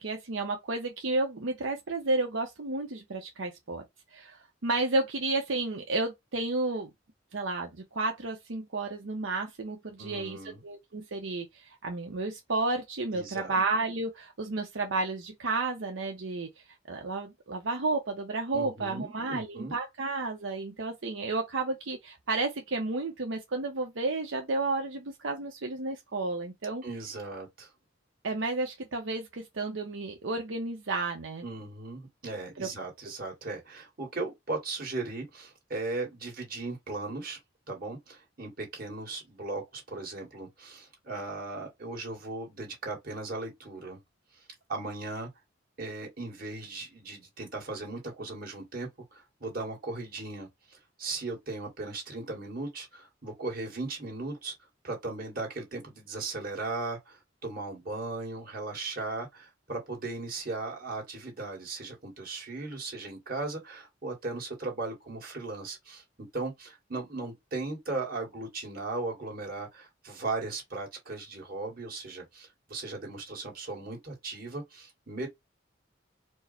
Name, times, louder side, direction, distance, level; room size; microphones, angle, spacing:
voice 1, 0.0-3.8 4.1-6.9 7.3-10.4 10.6-16.5 16.9-26.8 28.2-31.4 32.6-32.7, right 3 dB, 85° right, 0.8 m, -32 dB
voice 2, 10.0-10.6 13.1-13.6 18.5-19.8 26.8-27.7 31.4-37.4 37.7-44.0 44.7-45.3 45.8-54.5 54.8-75.3, right 3 dB, 50° right, 2.1 m, -37 dB
4.6 x 2.1 x 4.2 m
head